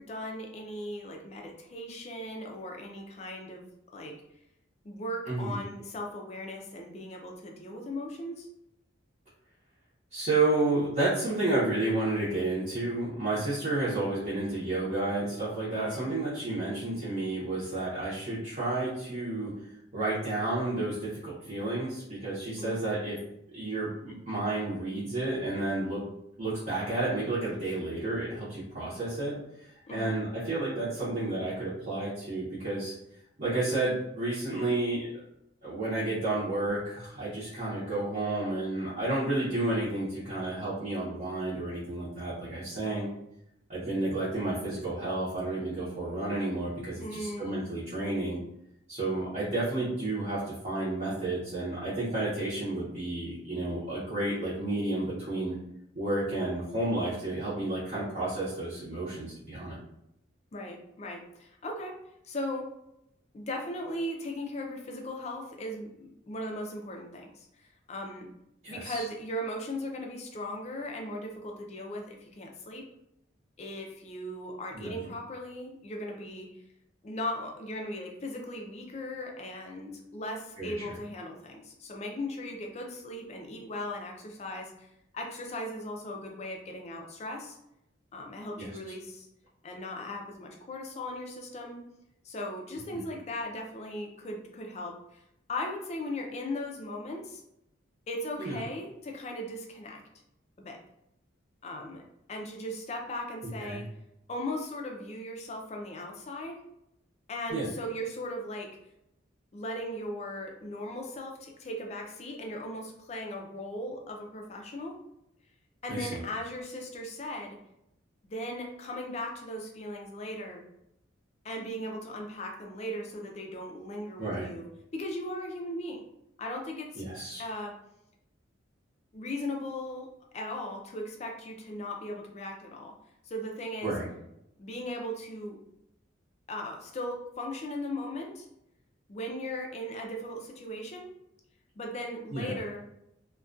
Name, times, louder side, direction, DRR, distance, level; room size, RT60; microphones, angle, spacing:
voice 1, 0.0-3.7 3.9-4.2 4.8-8.5 15.7-16.1 22.6-22.8 29.9-30.2 42.8-43.1 47.0-47.5 60.5-62.0 62.2-62.7 63.3-68.3 68.7-72.9 73.6-76.5 77.0-84.9 85.1-87.6 88.1-89.3 89.6-91.8 92.2-95.2 95.5-97.4 98.1-100.0 100.6-100.8 101.6-102.0 102.3-103.9 104.3-106.6 107.3-108.8 109.5-115.0 115.8-117.6 118.2-120.6 121.4-124.7 124.9-126.0 126.4-127.1 127.4-127.8 129.1-132.9 133.2-133.9 134.6-135.6 136.5-138.5 139.1-141.1 141.8-142.8, left 1 dB, 35° left, 2 dB, 0.4 m, -38 dB
voice 2, 5.3-5.6 10.1-19.5 19.9-23.2 23.5-26.0 26.4-29.3 29.9-32.9 33.4-35.1 35.6-43.1 43.7-48.4 48.9-55.5 55.9-59.7 68.6-69.0 74.7-75.1 80.6-80.9 88.6-88.7 92.9-93.0 98.4-98.6 103.6-103.8 107.5-107.7 115.9-116.2 124.2-124.5 127.0-127.4 133.8-134.1 142.3-142.5, right 2 dB, 40° right, -11 dB, 0.7 m, -31 dB
2.3 x 2.2 x 2.5 m, 0.79 s
head